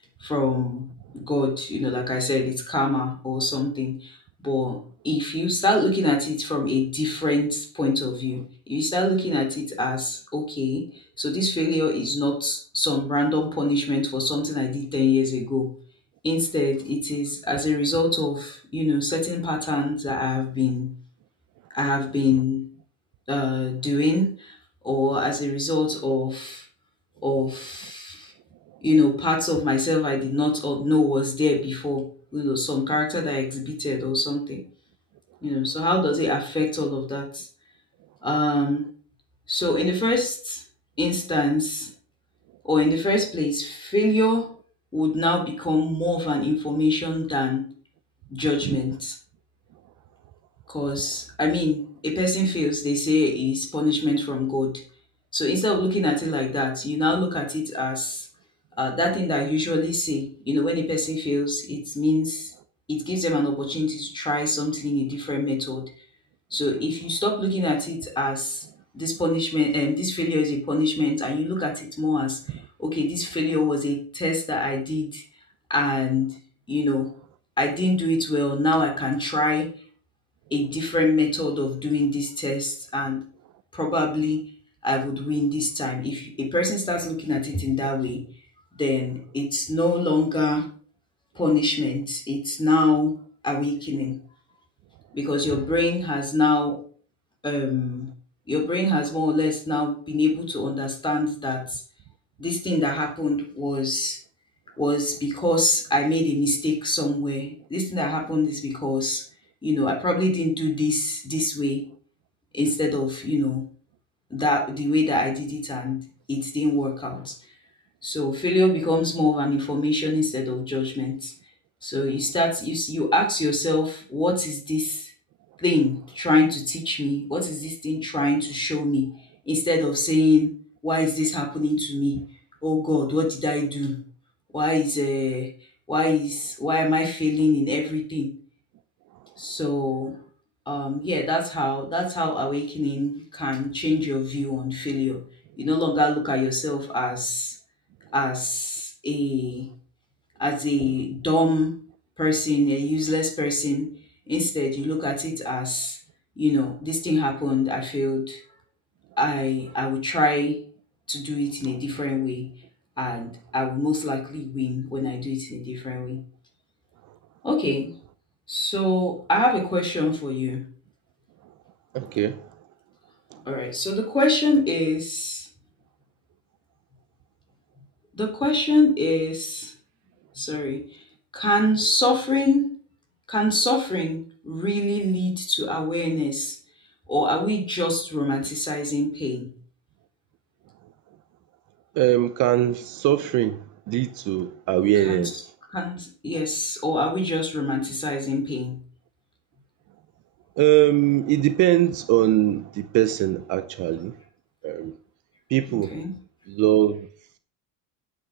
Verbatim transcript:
from God. You know, like I said, it's karma or something. But if you start looking at it from a different point of view, if you start looking at it as okay, so this failure is not some random punishment for something I did ten years ago. Instead, it is as a result of, you know, certain patterns that I have been I have been uh, doing, or as a result of of you know parts of myself I did not uh, know was there before. You know, some character that I exhibited or something. You know, so how does it affect all of that? Um, so in the first instance, or in the first place, failure would now become more of an information than judgment. Because, I mean, a person feels, they say, is punishment from God. So instead of looking at it like that, you now look at it as uh, that thing that I usually say, you know, when a person fails, it means it gives them an opportunity to try something in a different method. So if you stop looking at it as this punishment and this failure is a punishment, and you look at it more as okay, this failure was a test that I did, and you know, I didn't do it well. Now I can try a different method of doing this test, and probably I would win this time. If a person starts looking at it in that way, then it's no longer punishment, it's now awakening, because your brain has now um your brain has more or less now been able to understand that this thing that happened was was because I made a mistake somewhere. This thing that happened is because, you know, I probably didn't do this this way, instead of, you know, that the way that I did it, and it didn't work out. So failure becomes more of an information instead of judgment. So you start you, you ask yourself, what is this thing trying to teach me? What is this thing trying to show me? Instead of saying, why is this happening to me? Oh God, what did I do? Why is uh why is why am I failing in everything? So um yeah, that's how that's how awakening can change your view on failure. You no longer look at yourself as as a as a dumb person, a useless person. Instead, you look at it as, you know, this thing happened, I failed. I I will try to do it in a different way, and I will most likely win when I do it in a different way. Okay, so I have a question for you. Okay. All right, so the question is the question is sorry, can suffering can suffering really lead to awareness, or are we just romanticizing pain? Um, can suffering lead to Can't awareness? can't yes, or are we just romanticizing pain? Um, it depends on the person actually. Um, people Okay. love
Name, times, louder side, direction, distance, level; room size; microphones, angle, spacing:
voice 1, 0.2-0.9 1.1-4.8 5.0-10.9 11.2-15.7 16.2-20.9 21.7-22.7 23.3-24.6 24.8-26.7 27.2-28.3 28.8-34.6 35.4-37.5 38.2-38.9 39.5-40.6 41.0-41.9 42.6-44.5 44.9-47.7 48.3-49.1 50.7-54.8 55.3-58.3 58.8-62.5 62.9-65.9 66.5-68.6 68.9-75.2 75.7-76.4 76.7-77.1 77.6-79.8 80.5-83.3 83.7-84.5 84.8-88.2 88.7-90.7 91.4-93.2 93.4-94.2 95.1-96.8 97.4-98.1 98.5-101.8 102.4-104.2 104.8-109.2 109.6-111.8 112.5-113.7 114.3-117.3 118.0-121.3 121.8-125.1 125.6-129.1 129.5-130.6 130.8-132.2 132.6-134.0 134.5-135.5 135.9-138.3 139.4-140.2 140.7-145.2 145.6-147.5 148.1-149.7 150.4-151.7 152.2-153.9 154.3-156.0 156.4-158.4 159.2-160.6 161.1-162.5 163.0-166.2 167.4-167.9 168.5-170.7 173.5-175.5 178.1-179.7 180.3-181.0 181.3-182.8 183.3-186.6 187.1-189.5 195.0-195.3 195.7-198.8 205.7-206.2, left 2 dB, 10° left, 3.6 m, -24 dB
voice 2, 171.9-172.5 173.3-173.4 191.9-195.4 200.6-204.2 204.6-204.9 205.5-205.9 206.5-207.1, right 15 dB, 50° right, 0.7 m, -21 dB
9.6 x 9.1 x 6.1 m
cardioid pair, 145°, 39 cm